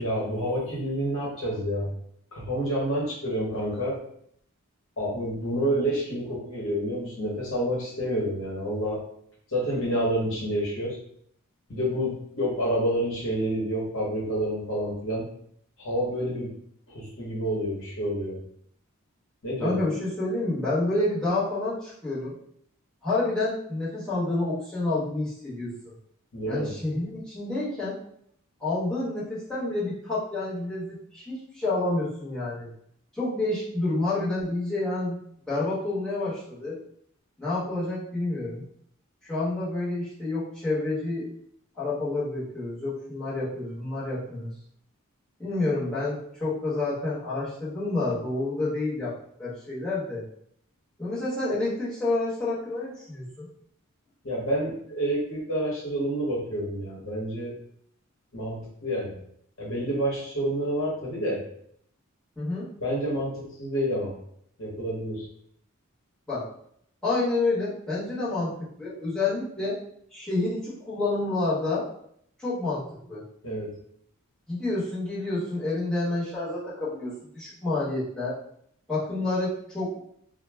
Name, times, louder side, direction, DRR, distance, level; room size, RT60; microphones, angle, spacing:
voice 1, 0.0-1.9 2.3-4.0 5.0-9.0 9.5-11.0 11.7-15.3 15.8-16.5 16.9-18.4 19.4-19.8 26.3-26.7 54.2-57.5 58.3-59.2 59.6-61.4 62.8-64.1 64.6-65.3 73.4-73.7, equal, 65° left, -5 dB, 1.0 m, -28 dB
voice 2, 19.6-22.3 23.0-25.7 26.5-27.9 28.6-32.7 33.1-35.2 35.5-36.8 37.4-38.6 39.2-41.3 41.8-44.5 45.4-49.1 49.4-50.2 51.0-53.5 62.4-62.7 66.3-66.4 67.0-68.5 68.8-69.8 70.1-71.9 72.4-72.8 73.1-73.2 74.5-78.3 78.9-80.0, left 2 dB, 5° left, -12 dB, 1.0 m, -29 dB
2.2 x 2.1 x 3.3 m, 0.68 s
head